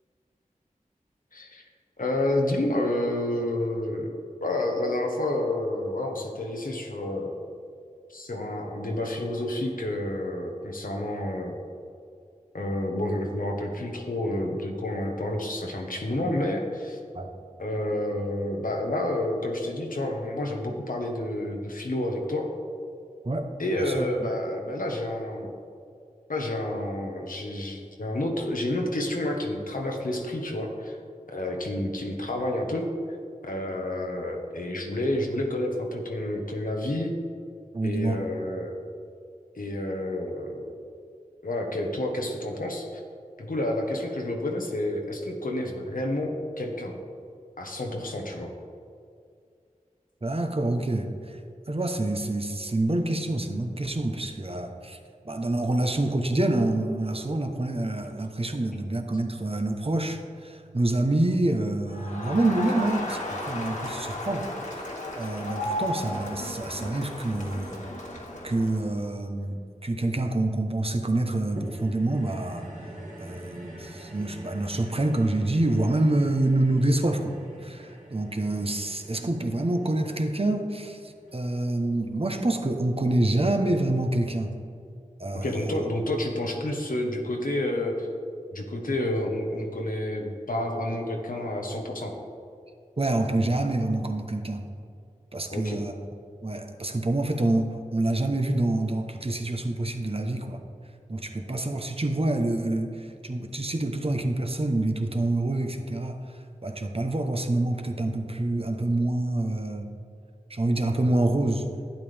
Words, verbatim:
Euh, dis-moi, euh, bah, la dernière fois, euh, voilà, on s'était laissé sur, euh, sur un, un débat philosophique euh, concernant, euh, euh, bon, je ne me rappelle plus trop euh, de quoi on a parlé, parce que ça fait un petit moment, mais Ouais. euh, bah, là, euh, comme je t'ai dit, tu vois, moi j'aime beaucoup parler de, de philo avec toi, Ouais, et bien sûr. euh, bah, bah, là, j'ai un, là, j'ai un, j'ai, j'ai un autre, j'ai une autre question là, qui me traverse l'esprit, tu vois, euh, qui me, qui me travaille un peu. Euh, et je voulais, je voulais connaître un peu ton, ton avis Oui, et, dis-moi. euh, et euh, voilà, que- toi, qu'est-ce que tu en penses? Du coup, la, la question que je me posais, c'est est-ce qu'on connaît vraiment quelqu'un à cent pour cent, tu vois? D'accord, ok. Ah, je vois, c'est c'est- c'est une bonne question, c'est une bonne question, puisque euh, bah, dans nos relations quotidiennes, on, on a souvent l'impre- euh, l'impression de, de bien connaître euh, nos proches, nos amis, euh, voire même nous-mêmes, hein, parce que parfois on peut se surprendre. Euh, mais pourtant, ça, ça, ça arrive que, que, euh, que quelqu'un qu'on qu'on pensait connaître euh, profondément bah, euh, nous, bah, nous surprenne, comme j'ai dit, voire même euh, nous, nous déçoive, quoi. Donc, euh, est-ce qu'on peut vraiment connaître quelqu'un? Euh, moi, je pense qu'on ne connaît jamais vraiment quelqu'un. Ok, donc toi, Euh, donc toi tu penches plus euh, du côté, euh, du côté euh, on ne connaît pas vraiment quelqu'un à cent pour cent. ouais, on peut jamais vraiment connaître quelqu'un. Parce que, Ok. euh, ouais, parce que pour moi, en fait, on ne l'a jamais vu dans, dans toutes les situations possibles de la vie, quoi. Donc, tu peux pas savoir. Si tu le vois, le- le- tu, tu sais, tu es tout le temps avec une personne où il est tout le temps heureux, et cetera, bah, tu vas pas le voir dans ces moments peut-être un peu plus, un peu moins, euh, j'ai envie de dire un peu moins rose.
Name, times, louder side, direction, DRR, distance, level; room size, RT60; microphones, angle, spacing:
voice 1, 1.3-1.7 2.0-4.1 4.4-7.3 8.1-11.5 12.5-17.0 17.6-22.5 23.6-25.5 26.3-31.0 31.3-32.9 33.4-37.1 37.8-38.7 39.5-40.7 41.4-42.9 43.4-46.9 47.6-48.5 58.5-58.6 85.3-88.1 88.5-92.1 95.5-95.8, left 1 dB, 90° left, 1 dB, 1.4 m, -29 dB
voice 2, 37.7-38.2 50.2-51.4 51.7-55.0 55.2-64.5 65.2-67.8 68.1-68.2 68.4-72.7 73.2-77.3 77.6-84.5 85.2-85.7 93.0-94.6 95.3-95.9 96.4-100.6 101.1-106.2 106.6-109.9 110.5-111.7, right 2 dB, 45° right, 5 dB, 1.0 m, -27 dB
Crowd, 61.9-68.9, left 1 dB, 65° left, 1.8 m, -34 dB
sound 1, 71.6-82.0 82.7-82.8, right 1 dB, 70° right, 2.4 m, -44 dB
11.5 x 9.6 x 3.5 m, 2.3 s
wide cardioid pair, 50°, 14 cm